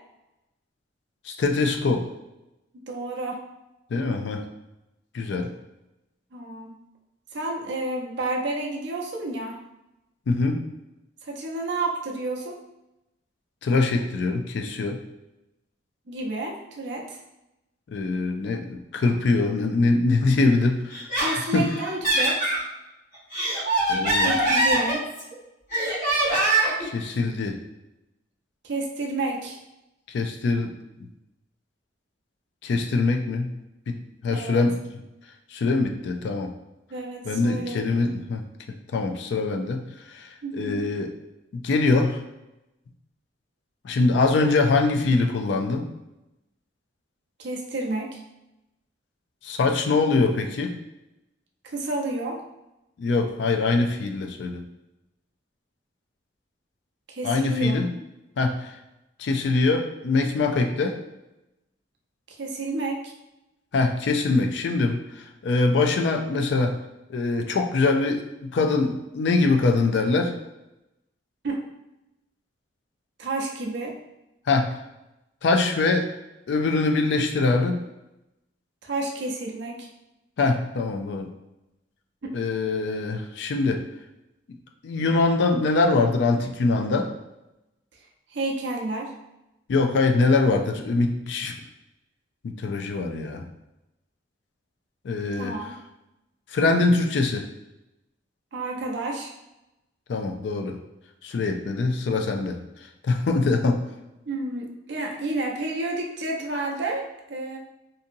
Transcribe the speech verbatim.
Steteskop. Doğru. Değil mi? Heh, güzel. Tamam. Sen e, berbere gidiyorsun ya. Hı hı. Saçını ne yaptırıyorsun Tıraş ettiriyorum, kesiyor. gibi türet. Ee, ne kırpıyor, ne, ne, ne diyebilirim? Kesmekten türet. Ee, Etkili. kesildi. Kestirmek. Kestir, kestirmek mi? Bit, ha, Evet. sürem, sürem bitti. Tamam. Evet, Ben de söyle. kelime, ha, ke- tamam, sıra bende. Hı hı. Ee, geliyor. Şimdi az önce hangi fiili kullandın? Kestirmek. Saç ne oluyor peki? Kısalıyor. Yok, hayır, aynı fiille söyle. Aynı Kesiliyor. fiilin. Ha, kesiliyor. Mekmak ekle. Kesilmek. Ha, kesilmek. Şimdi e, başına mesela e, çok güzel bir kadın, ne gibi kadın derler? Taş gibi. Ha, taş ve öbürünü birleştir abi. Taş kesilmek. Ha, tamam, doğru. E, şimdi Yunan'da neler vardır, antik Yunan'da? Heykeller. Yok, hayır, neler vardır? Mit, mitoloji var ya. E, Tamam. Frend'in Türkçesi. Arkadaş. Tamam, doğru. Süre yetmedi. Sıra sende. Tamam, devam. Hmm, ya yine periyodik cetvelde e,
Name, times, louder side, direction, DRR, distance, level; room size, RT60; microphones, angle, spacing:
voice 1, 1.3-2.1 3.9-4.4 5.1-5.5 10.3-10.7 13.6-15.0 17.9-21.0 21.3-21.7 23.9-24.3 26.8-27.6 30.1-30.7 31.0-31.1 32.6-33.5 33.9-35.0 35.5-36.5 37.3-38.4 38.9-39.8 40.1-41.1 41.5-42.2 43.8-45.9 49.4-50.7 53.0-54.7 57.2-57.9 58.4-58.8 59.2-61.0 63.7-66.8 67.1-70.4 74.5-74.7 75.4-76.1 76.5-77.8 80.4-81.3 82.3-83.8 84.8-87.1 89.7-91.5 92.4-93.5 95.0-95.7 96.5-97.5 100.1-100.8 101.2-102.6 103.0-103.8, left 3 dB, 60° left, 4 dB, 0.3 m, -23 dB
voice 2, 2.9-3.4 6.3-6.8 7.3-9.6 11.2-12.6 16.1-17.2 21.2-22.5 24.2-25.0 28.6-29.6 34.3-34.6 36.9-38.0 40.4-40.8 47.4-48.2 51.6-52.4 57.1-57.8 62.4-63.1 71.4-71.6 73.2-74.0 78.8-79.9 82.2-82.4 88.3-89.1 95.4-95.7 98.5-99.3 104.3-107.6, right 2 dB, 60° right, 0 dB, 0.5 m, -30 dB
Laughter, 20.9-22.6 23.1-25.3 25.7-26.9, right 1 dB, 45° left, 1.3 m, -23 dB
2.7 x 2.6 x 2.6 m, 0.95 s
head